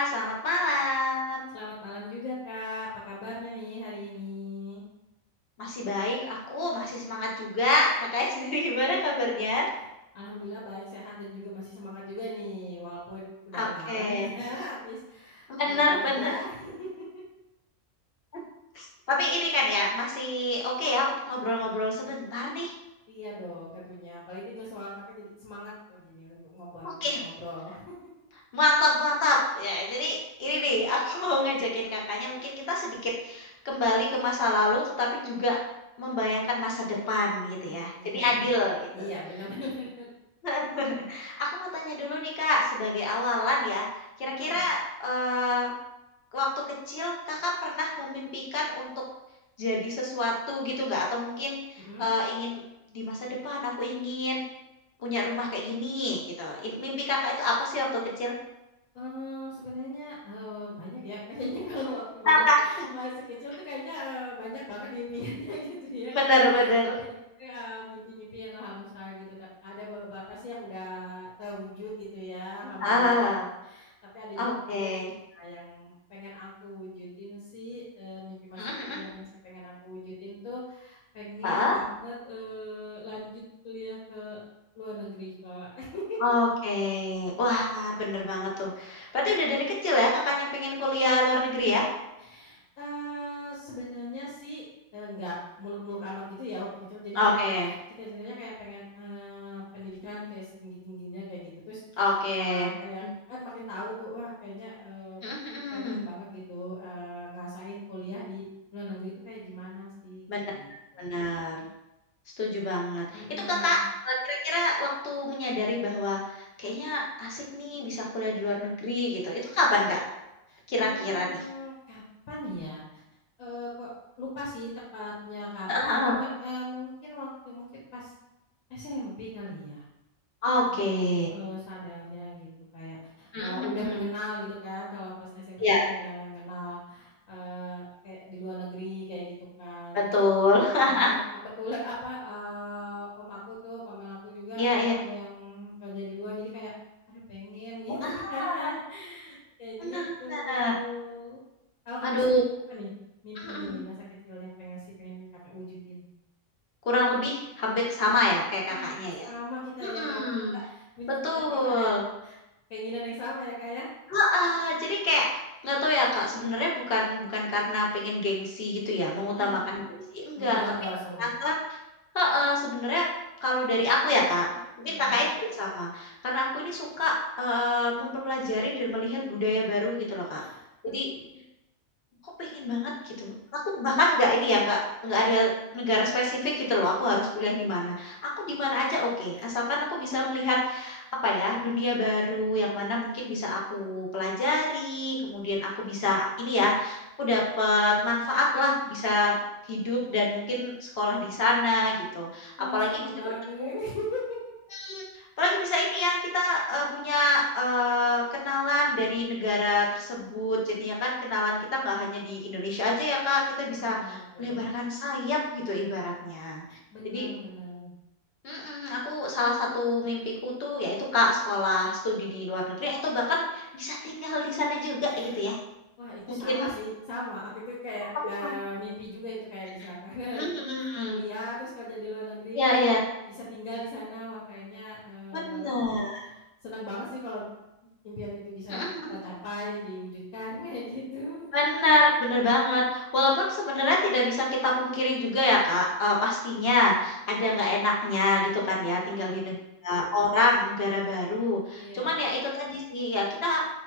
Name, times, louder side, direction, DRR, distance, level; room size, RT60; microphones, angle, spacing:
voice 1, 0.0-1.4 5.6-9.7 13.5-14.3 15.5-16.3 18.3-18.4 18.7-22.7 26.8-27.2 28.5-35.6 36.0-39.1 40.4-43.9 44.2-45.7 46.3-46.5 46.9-48.9 49.6-52.6 52.9-54.4 55.0-58.3 62.2-62.9 66.1-67.0 72.8-73.5 74.4-75.1 78.6-79.0 81.4-81.8 86.2-91.9 97.1-97.7 102.0-102.7 105.2-106.0 110.3-110.4 111.0-111.6 112.4-113.8 114.0-120.0 120.7-121.4 125.7-126.2 130.4-131.3 133.3-134.0 135.6-135.9 139.9-141.1 144.6-144.9 147.9-148.7 149.8-150.7 152.0-152.4 153.4-153.7 156.8-159.3 159.8-160.6 161.2-162.0 164.1-165.3 165.6-170.6 171.2-171.6 172.1-173.1 173.4-174.5 174.8-180.4 180.8-181.1 182.4-199.4 199.7-203.3 203.6-203.7 204.7-216.6 217.0-217.3 218.4-225.6 226.3-226.7 228.4-228.5 230.3-231.2 232.5-233.0 235.3-236.3 238.7-239.2 241.5-249.5 249.8-253.6, left 2 dB, 60° left, -2 dB, 0.7 m, -27 dB
voice 2, 1.5-4.8 10.1-17.2 23.1-27.9 37.5-38.5 38.9-40.1 44.2-44.6 51.8-52.1 58.9-67.1 67.4-78.6 78.9-84.4 84.8-86.2 92.2-94.6 94.9-97.4 98.0-101.8 102.3-105.2 105.7-108.5 108.7-111.1 113.1-113.8 120.5-122.0 122.3-123.0 123.4-123.9 124.2-128.1 128.7-129.8 130.7-140.1 140.9-146.7 147.1-151.4 151.9-152.4 152.7-152.9 153.2-156.0 158.7-160.2 160.5-161.2 161.6-162.4 162.7-163.9 169.4-169.8 170.4-171.3 174.9-175.2 180.4-181.4 189.3-189.5 202.6-204.2 213.7-214.8 216.7-218.0 225.1-225.4 226.0-232.6 233.5-235.8 236.2-237.5 238.0-241.5 248.8-249.5 251.8-252.2, left 1 dB, 90° left, -5 dB, 1.1 m, -39 dB
3.6 x 2.2 x 2.2 m, 0.91 s
omnidirectional pair, 1.4 m